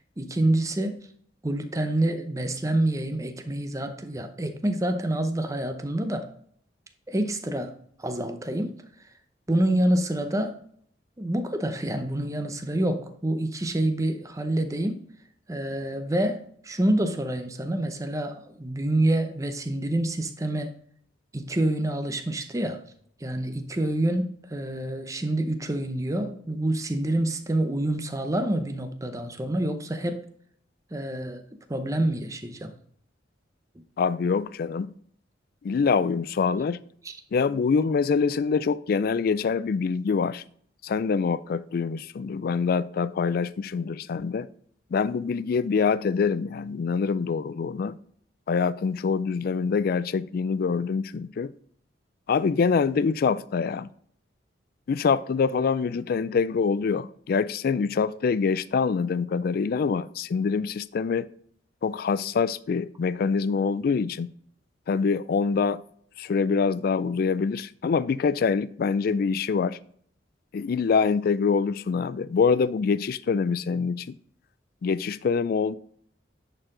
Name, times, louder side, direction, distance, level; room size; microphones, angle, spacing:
voice 1, 0.2-1.0 1.4-6.3 7.1-7.7 8.0-8.8 9.5-10.6 11.2-15.0 15.5-20.7 21.3-22.8 23.2-30.2 30.9-31.4 31.7-32.7 37.0-37.1, right 1 dB, 15° right, 0.7 m, -27 dB
voice 2, 34.0-34.9 35.6-36.8 37.3-40.4 40.8-44.5 44.9-48.0 48.5-51.5 52.3-53.9 54.9-61.3 61.8-64.3 64.9-65.8 66.2-69.8 70.5-74.2 74.8-75.8, left 5 dB, 50° left, 0.3 m, -25 dB
10.0 x 4.6 x 3.8 m
head